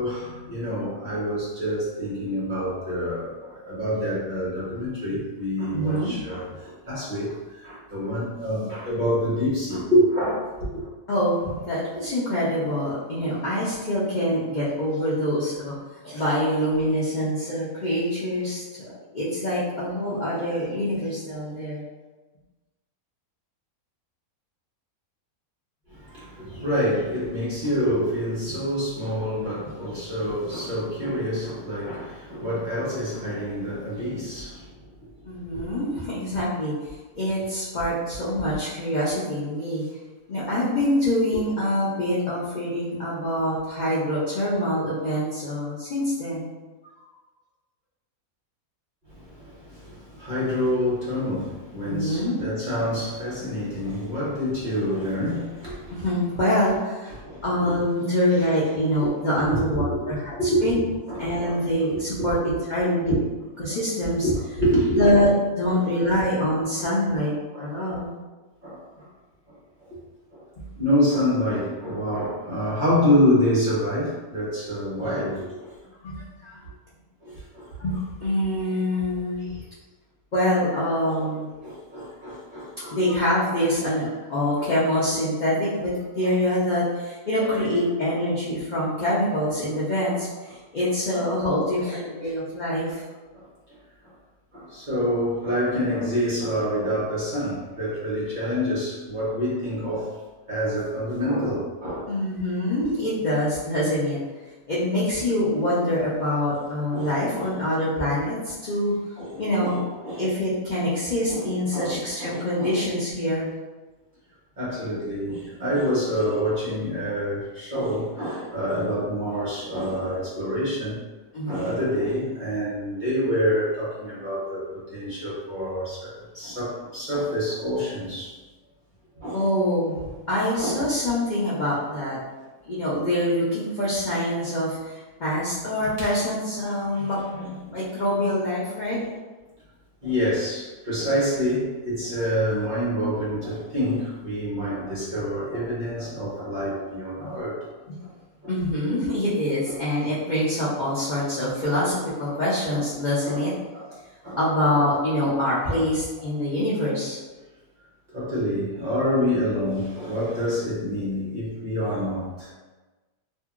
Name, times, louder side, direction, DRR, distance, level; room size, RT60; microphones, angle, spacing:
voice 1, 0.0-10.7 25.9-34.7 35.0-35.1 35.5-35.8 49.1-56.0 57.1-57.8 59.0-59.1 59.5-61.6 62.4-62.5 62.8-62.9 64.2-65.1 67.5-68.0 68.6-68.8 69.8-69.9 70.3-70.4 70.8-75.7 77.2-77.7 79.4-79.5 81.1-81.2 81.6-83.0 84.6-84.7 86.2-86.3 88.1-88.2 88.7-88.8 89.6-89.7 90.0-90.1 93.3-93.4 94.0-94.1 94.5-100.1 100.5-102.1 106.9-107.6 109.2-109.3 109.6-110.3 111.3-111.5 111.7-112.8 114.6-121.0 121.5-128.4 129.1-129.4 130.6-130.9 136.0-136.1 137.1-137.5 138.9-139.0 140.0-147.7 148.0-148.1 148.4-148.5 149.7-149.8 151.6-151.7 152.2-152.3 152.7-152.8 153.2-153.4 153.7-153.9 154.2-154.4 154.7-154.8 155.2-155.4 155.7-155.8 156.2-156.3 158.1-162.5, equal, 40° right, -9 dB, 0.8 m, -27 dB
voice 2, 5.7-6.1 11.1-15.8 16.0-18.6 19.1-21.8 35.2-36.7 37.1-39.8 40.3-46.5 51.8-52.4 55.9-57.1 57.4-60.4 60.6-60.7 61.2-63.2 63.6-64.3 65.0-67.3 67.6-68.1 70.6-70.7 76.0-76.6 77.8-79.6 80.3-81.7 82.8-93.0 102.1-104.2 104.7-108.9 109.4-109.8 110.2-113.5 121.3-121.7 129.3-132.2 132.7-139.0 147.2-147.3 148.5-153.5 154.4-157.2, left 1 dB, 60° left, -8 dB, 0.4 m, -25 dB
2.8 x 2.6 x 2.4 m, 1.2 s
omnidirectional pair, 1.6 m